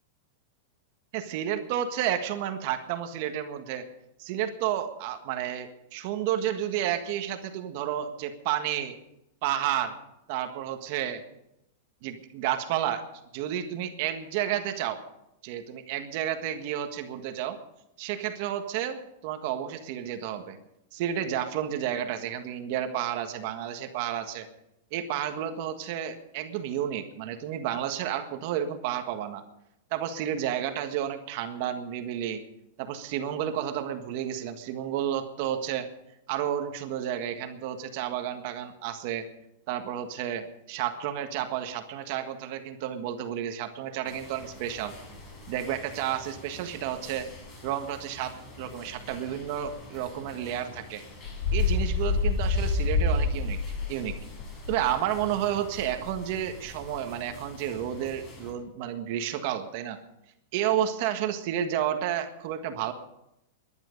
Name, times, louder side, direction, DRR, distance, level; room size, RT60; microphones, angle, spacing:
voice 1, 1.1-3.9 4.2-9.0 9.4-10.0 10.3-11.2 12.0-13.0 13.3-15.0 15.4-17.6 18.0-20.6 20.9-24.5 24.9-29.4 29.9-32.4 32.8-35.9 36.3-39.3 39.7-44.9 45.5-47.3 47.6-51.0 51.5-53.6 53.9-54.2 54.7-60.0 60.5-62.9, right 10 dB, 50° right, 7 dB, 1.6 m, -31 dB
sound 1, 44.1-58.5, left 3 dB, 30° left, 5.9 m, -33 dB
20.0 x 10.5 x 5.3 m, 0.84 s
supercardioid pair, 150°, 0 cm